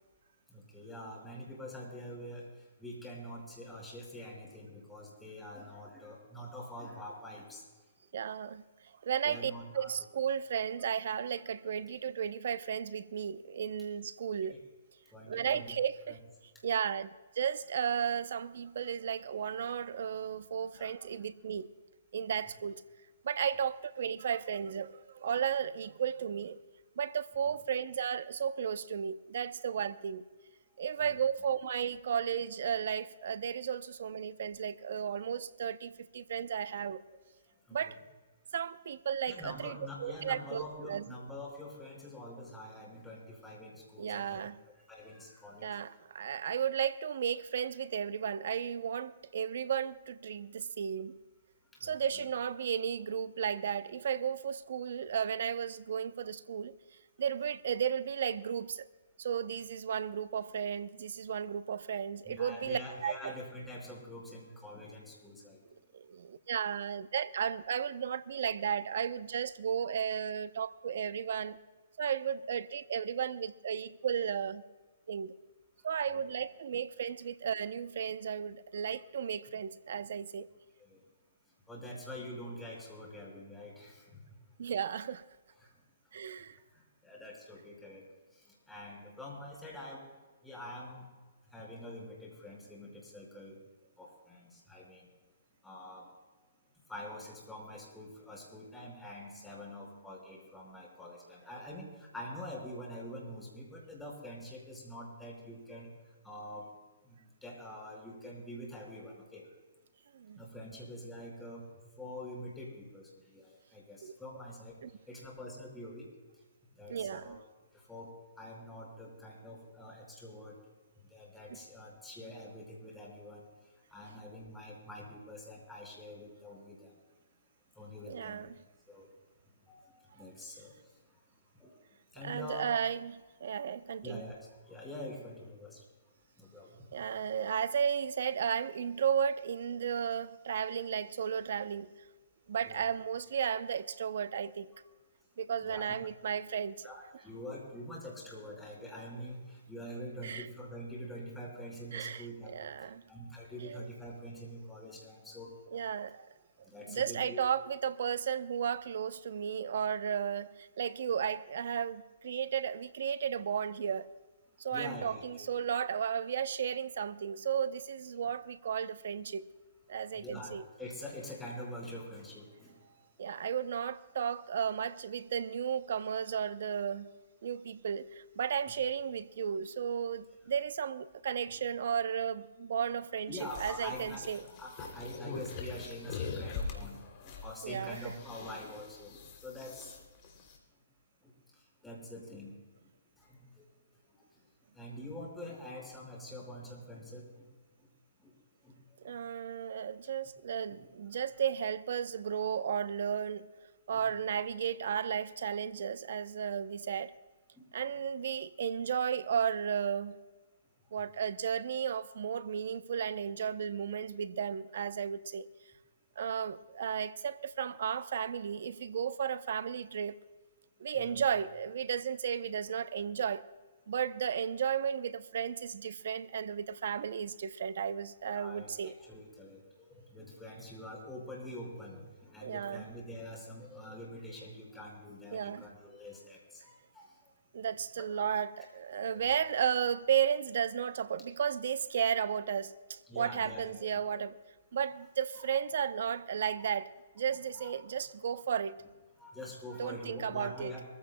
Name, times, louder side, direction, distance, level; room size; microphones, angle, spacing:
voice 1, 0.5-2.5 2.8-7.6 9.2-9.9 14.5-14.6 15.1-15.7 16.1-16.2 20.7-20.9 27.5-27.6 31.0-31.2 37.7-38.0 39.3-44.4 44.9-45.7 51.8-52.3 62.2-65.6 76.1-76.2 80.8-81.0 81.7-84.0 85.6-85.7 87.0-88.0 88.7-90.0 90.4-91.0 91.5-93.6 94.0-95.1 95.6-96.1 96.9-105.9 106.2-106.7 107.1-109.4 110.4-111.6 112.0-114.7 115.1-116.1 116.8-117.4 117.9-120.6 121.1-123.4 123.9-126.9 127.8-128.5 128.9-129.1 129.7-129.8 130.2-130.7 131.6-131.7 132.1-132.7 134.0-134.4 134.6-135.8 136.4-136.7 142.6-142.8 144.4-144.5 145.6-145.9 146.8-152.6 153.1-155.5 156.7-157.4 164.7-165.7 168.2-168.3 170.2-172.7 183.3-187.0 187.2-189.9 191.8-192.5 194.7-197.5 198.2-198.3 198.6-198.7 203.9-204.0 207.6-207.7 220.9-221.3 228.3-229.6 229.9-237.1 238.0-238.4 239.1-239.3 243.1-244.2 245.4-245.5 247.5-247.8 249.2-250.8, left 1 dB, 5° left, 4.9 m, -45 dB
voice 2, 8.1-14.6 15.3-16.2 16.6-21.7 22.1-22.8 23.2-26.6 27.0-30.2 30.8-37.0 37.7-38.0 38.5-41.1 44.0-44.6 45.6-51.2 51.8-56.7 57.2-58.9 59.2-63.4 65.9-71.6 72.0-74.6 75.1-75.3 75.8-80.5 84.6-85.2 86.1-86.6 110.1-110.4 114.0-114.1 114.8-114.9 116.9-117.4 121.5-121.6 128.1-128.6 132.2-134.3 136.9-141.9 142.5-144.7 145.4-146.9 150.2-150.5 151.9-153.0 153.6-153.9 155.7-156.3 156.6-164.1 164.6-169.5 169.9-170.6 173.2-177.1 177.4-184.5 187.6-188.1 199.0-203.5 203.9-207.1 207.7-210.2 210.9-215.5 216.2-220.2 220.8-223.4 223.9-228.9 232.4-232.9 235.3-235.7 237.5-244.4 244.7-248.8 249.8-250.7, right 8 dB, 65° right, 0.6 m, -34 dB
sound 1, 183.4-190.6, left 5 dB, 40° left, 2.8 m, -43 dB
23.5 x 15.0 x 2.2 m
hypercardioid pair, 135°, 0 cm